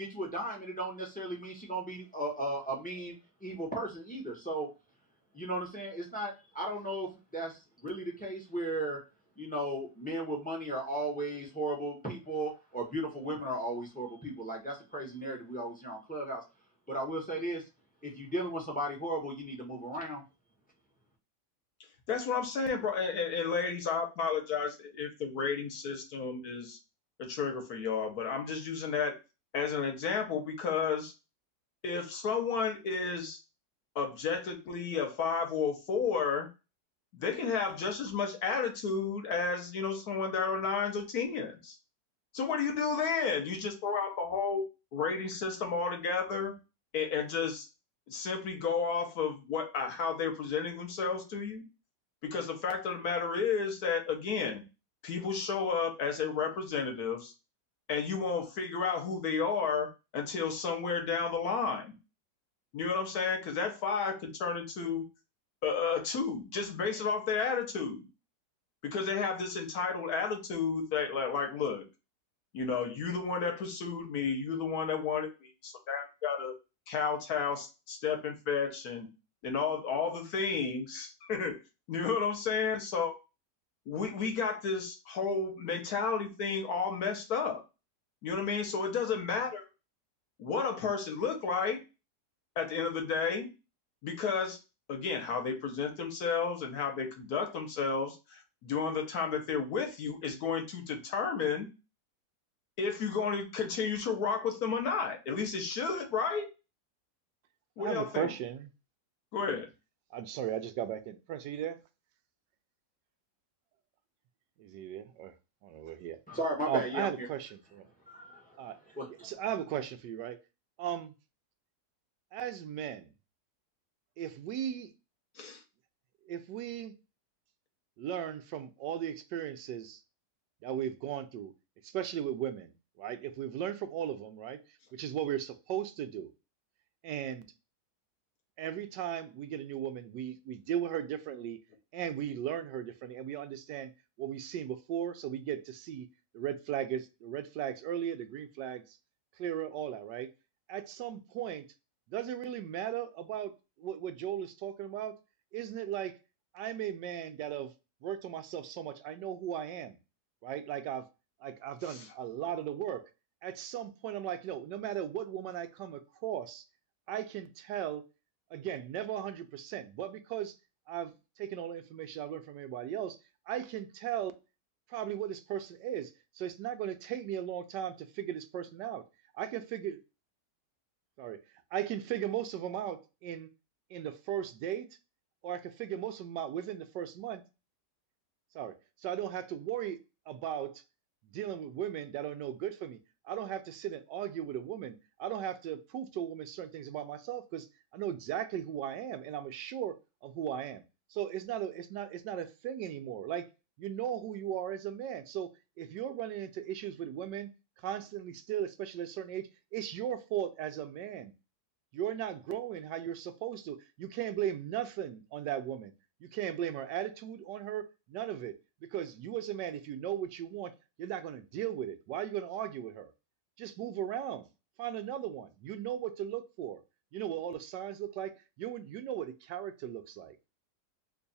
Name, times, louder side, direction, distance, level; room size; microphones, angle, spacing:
voice 1, 0.0-3.1 3.4-4.7 5.3-9.0 9.4-16.4 16.9-17.7 18.0-20.2 116.3-117.3 118.1-119.3, right 1 dB, 10° left, 0.5 m, -36 dB
voice 2, 22.1-26.8 27.2-29.2 29.5-31.1 31.8-33.4 33.9-36.5 37.1-41.8 42.3-44.6 44.9-46.5 46.9-47.7 48.1-51.6 52.2-54.6 55.0-57.3 57.9-59.9 60.1-61.9 62.7-65.0 65.6-68.1 68.8-71.8 72.5-76.5 76.9-79.1 79.4-81.6 81.9-83.1 83.9-87.6 88.2-89.6 90.4-91.8 92.6-93.5 94.0-94.6 94.9-101.7 102.8-106.5 107.8-108.3 109.3-109.7 125.4-125.6, left 5 dB, 65° left, 1.2 m, -32 dB
voice 3, 107.8-108.7 110.1-111.8 114.6-115.3 115.6-116.2 116.7-117.9 118.6-118.8 119.2-120.4 120.8-121.1 122.3-123.1 124.2-124.9 126.3-126.9 128.0-130.0 130.6-131.5 131.8-134.6 134.9-136.3 137.0-137.5 138.6-141.6 141.9-143.9 144.2-146.1 146.3-149.0 149.4-150.3 150.7-151.7 152.1-153.5 153.8-155.2 155.5-156.2 156.5-157.7 158.0-160.0 160.4-161.1 161.4-163.1 163.4-166.6 167.1-168.1 168.5-170.5 170.9-173.2 173.5-174.3 174.9-179.1 179.3-180.0 181.2-181.4 181.7-183.5 183.9-184.9 185.4-187.4 188.5-190.0 190.3-190.8 191.3-193.0 193.2-197.7 197.9-200.8 201.1-203.5 203.8-205.5 205.8-207.5 207.8-211.3 211.9-215.9 216.2-223.1 223.6-224.5 224.8-226.8 227.1-230.4, right 10 dB, 85° right, 1.2 m, -37 dB
3.2 x 2.3 x 3.9 m
omnidirectional pair, 1.8 m